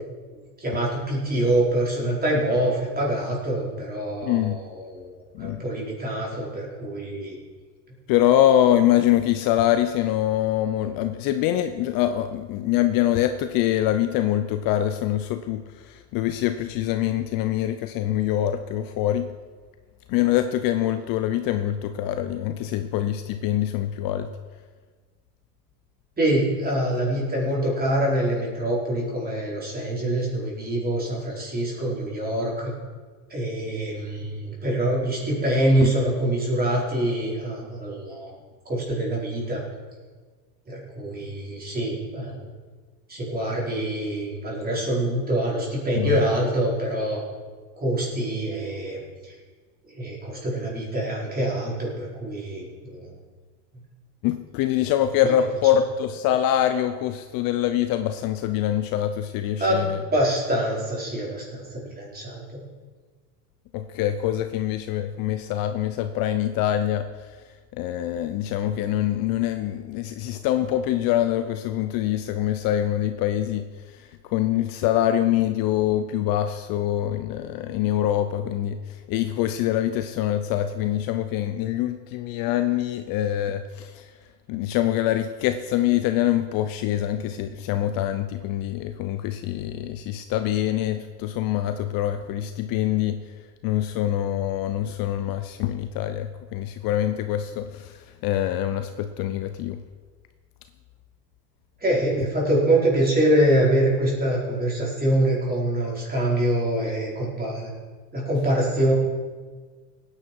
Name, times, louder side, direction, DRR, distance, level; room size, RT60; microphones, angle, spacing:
voice 1, 0.6-7.3 26.2-32.7 33.3-38.3 38.6-39.6 40.7-42.5 43.1-47.2 47.8-49.0 49.9-53.1 59.6-62.6 101.8-107.7 108.1-108.9, right 1 dB, 20° right, -4 dB, 4.9 m, -25 dB
voice 2, 4.2-4.6 5.3-5.6 8.1-19.3 20.1-24.3 35.8-35.9 45.9-46.2 54.2-60.0 63.7-67.3 67.7-78.8 79.1-84.1 84.5-93.2 93.6-99.8, left 12 dB, 45° left, 9 dB, 0.7 m, -24 dB
17.0 x 9.8 x 4.7 m, 1.5 s
supercardioid pair, 115°, 49 cm